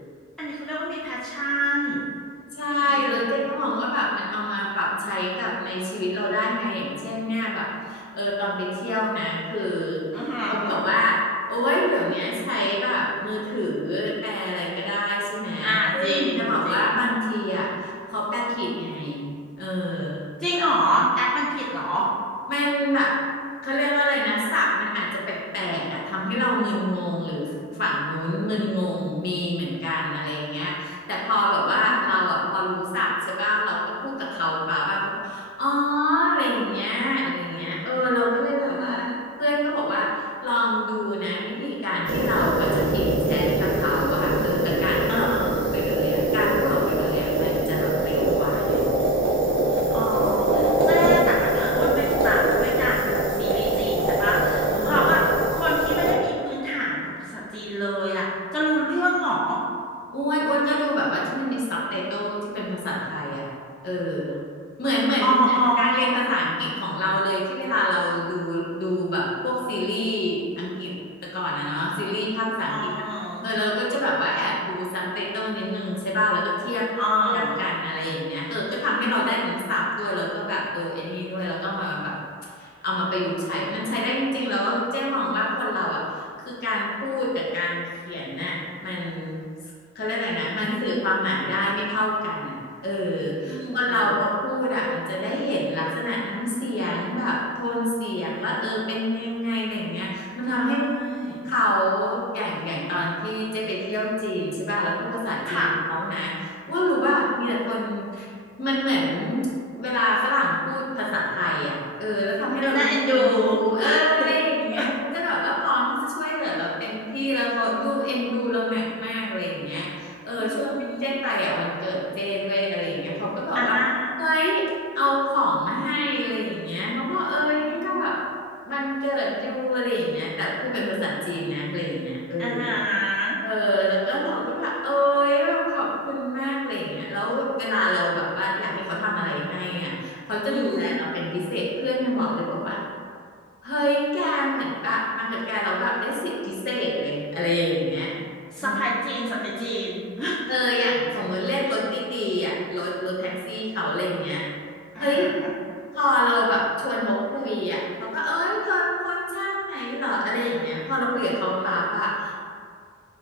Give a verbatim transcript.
อันนี้เขาเรียกว่ามี passion ใช่แล้วเจ๊ก็มองว่าแบบมันเอามาปรับใช้กับในชีวิตเราได้ไงอย่างเช่นเนี่ยแบบเออตอนไปเที่ยวนะคืออือฮึคนบอกว่าโอ้ยเดี๋ยวนี้ใช้แบบมือถือแปลอะไรก็ได้ใช่ไหมอ่าจริงจะบอกว่าบางทีอ่ะเขาแปลผิดไงเออจริงเหรอแอปมันผิดเหรอมันแบบเขาเรียกว่าอะไรนะศัพท์มันอาจจะแปลกๆอะทำให้เรามึนงงหรือฝั่งนู้นมึนงงมีเหมือนกันอะไรอย่างเงี้ยแต่พอแบบว่าเราอะพอรู้ศัพท์ใช่ป่ะเราก็พูดกับเขาแบบว่าอ๋ออะไรอย่างเงี้ยอะไรอย่างเงี้ยเออเราก็เลยแบบว่าเพื่อนก็บอกว่าลองดูนะวิธีการที่เราก็จะพิมพ์แชทกับเขาอะค่ะคือเป็นการตอบไปเลยอะการตอบไปเลยอะมันจะแบบเร็วกว่าอ๋อแม่แต่ถ้าเกิดว่าเป็นแบบด้วยการแบบซีรีส์จีนใช่ปะเพราะว่าคนที่ไม่ได้มีพื้นฐานภาษาจีนเลยอะจะรู้เรื่องหรออ้วนอ้วนก็ดูแบบว่าที่มันมีซับไตเติลที่เป็นภาษาไทยอะเออเหมือนเหมือนการเรียนภาษาอังกฤษของเราเลยที่เวลาเราดูดูแบบพวกซีรีส์อังกฤษแต่ก่อนนะเนาะซีรีส์ภาษาอังกฤษเออเราก็จะแบบว่าแอบดูซับไตเติลนิดนึงใช่ป่ะแล้วก็เทียบเทียบกันอะไรอย่างเงี้ยเออก็ทำให้เราได้ทั้งศัพท์ด้วยแล้วก็แบบเออไอ้นี่ด้วยแล้วก็มาแบบเอามาประยุกต์ใช้มันใช้ได้จริงๆแล้วเจ๊มองว่าคนเราอ่ะคือการพูดกับการเขียนน่ะมันเขาเรียกอะไรนะมันสื่อความหมายได้ไม่เท่ากันเออเมื่อเราพูดอะมันจะได้เห็นลักษณะน้ำเสียงแบบโทนเสียงว่าเออเป็นยังไงอย่างเงี้ยมันทำให้เขาอย่างอย่างตอนที่จะไปเที่ยวจีนใช่ป่ะแล้วพูดภาษาจีนเขานะว่ารู้ว่ามีแต่คนมันเหมือนเวลาฝรั่งพูดภาษาไทยอะเออแล้วทำให้เราได้เอ็นดูเอออะไรอย่างเงี้ยจะแบบว่าพร้อมจะช่วยเหลือเราเต็มที่แล้วเขาดูเอ็นดูเราแบบมากเลยอย่างเงี้ยเออช่วงเจ๊ไปอ่ะมันเกิดเจนเว้ยอะไรอย่างเงี้ยเขาก็บอกว่าเฮ้ยเอาของมาให้อะไรอย่างเงี้ยเขาบอกเอ้ยก็แบบมันเกิดอยู่อะไรอย่างเงี้ยแต่พูดเป็นภาษาจีนนะอะไรอย่างเงี้ยเออแล้วก็บอกว่าแบบเอ้ยขอบคุณมากอะไรอย่างเงี้ยแล้วเวลาเราแบบว่าอยากให้เขาทำอะไรให้อ่ะเขาจะดูแลเราเป็นพิเศษเพื่อนยังบอกเลยบอกว่าเฮ้ยแกเหมือนแบบมากับแกเราแบบได้สิทธิพิเศษเลยอะไรอย่างเงี้ยสะพายจีนสะพายจีนเอออย่างสมมติเล่นรถดีๆอ่ะรถรถแท็กซี่เขาอะไรเงี้ยเฮ้ยพอเราแบบชวนเขาคุยอ่ะเขาก็เอ้ยคนคนชาติไหนหรออะไรอย่างเงี้ยพอเราคุยกับเขาปั๊บอ่ะ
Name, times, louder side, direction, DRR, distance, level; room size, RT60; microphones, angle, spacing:
voice 1, 0.4-2.0 2.8-3.2 10.1-10.7 15.6-16.8 20.4-22.1 31.8-32.1 38.6-39.2 45.1-45.5 49.7-55.2 55.5-59.6 65.2-66.0 72.7-73.5 77.0-77.6 90.6-91.0 93.5-94.1 100.5-101.4 105.5-105.7 112.6-114.3 114.7-114.9 120.3-121.2 123.5-124.1 127.7-128.0 132.4-133.4 134.1-134.5 140.5-140.9 148.5-150.4 154.9-155.5, equal, 5° left, -9 dB, 0.4 m, -26 dB
voice 2, 2.5-10.0 10.5-11.2 11.5-20.3 20.5-20.7 22.5-23.2 23.6-39.1 39.4-45.3 45.7-48.9 54.7-55.2 60.1-63.5 63.8-64.4 64.8-65.4 65.8-70.9 71.2-72.9 73.4-76.8 77.3-82.2 82.6-89.4 89.9-92.6 92.8-100.9 101.4-108.3 108.6-109.5 109.8-112.9 113.1-123.8 124.2-124.7 124.9-128.2 128.7-132.6 133.4-142.8 143.6-148.2 148.6-148.8 150.5-154.4 155.0-155.3 155.9-162.4, left 1 dB, 55° left, -5 dB, 0.6 m, -26 dB
sound 1, 42.0-56.1, right 1 dB, 65° right, 0.4 m, -23 dB
2.2 x 2.0 x 3.4 m, 2.1 s
head